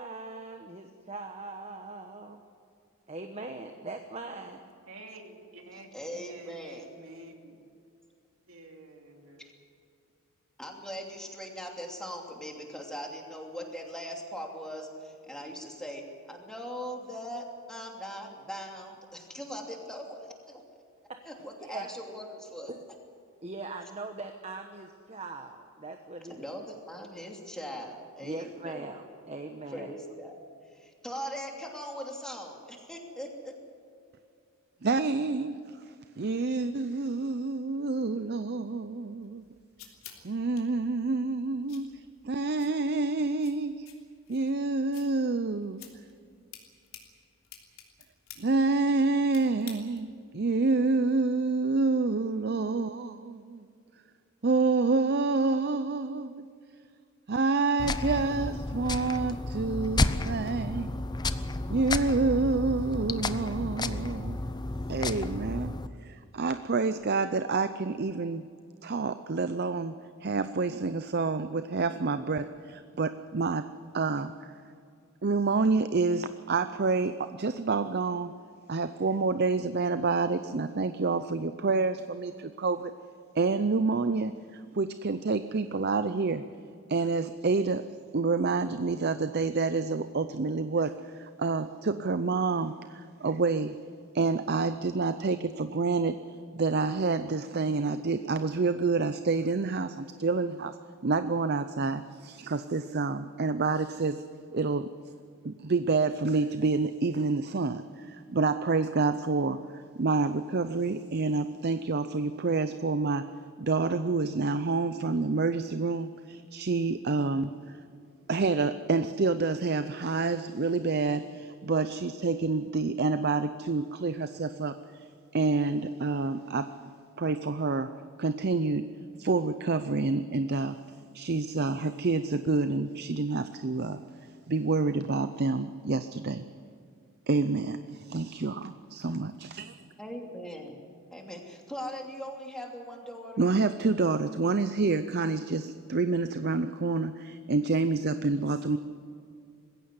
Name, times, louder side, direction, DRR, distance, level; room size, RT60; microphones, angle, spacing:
voice 1, 0.0-2.4 3.1-4.6 21.1-21.2 21.6-21.9 23.4-26.5 28.2-29.9, right 3 dB, 30° right, 5 dB, 1.1 m, -41 dB
voice 2, 4.9-7.6 8.5-9.5, right 2 dB, 75° right, 2 dB, 2.9 m, -49 dB
voice 3, 5.9-6.9 10.6-20.2 20.5-20.6 21.2-22.7 26.3-28.9 29.7-30.4 30.7-33.5 140.0-140.8 141.1-143.5, equal, 5° left, 0 dB, 2.9 m, -40 dB
voice 4, 34.8-35.8 36.2-39.4 40.2-41.9 42.2-43.9 44.3-45.8 48.4-53.7 54.4-56.5 57.3-61.0 61.7-64.4 64.9-65.7 66.0-68.5 68.8-69.9 70.2-73.7 73.9-74.3 75.2-78.3 78.7-82.9 83.3-86.4 86.9-87.8 88.1-93.7 94.1-100.7 101.0-104.2 104.5-104.9 105.4-113.3 113.6-117.8 118.3-125.0 125.3-126.7 127.2-127.9 128.2-128.8 129.2-130.8 131.1-134.0 134.5-136.4 137.3-139.7 143.4-148.8, right 3 dB, 50° right, 11 dB, 0.6 m, -28 dB
sound 1, 39.2-50.2, left 9 dB, 75° left, 3.4 m, -53 dB
sound 2, 57.8-65.9, left 2 dB, 20° left, 0.7 m, -32 dB
21.0 x 16.0 x 9.6 m, 2.4 s
head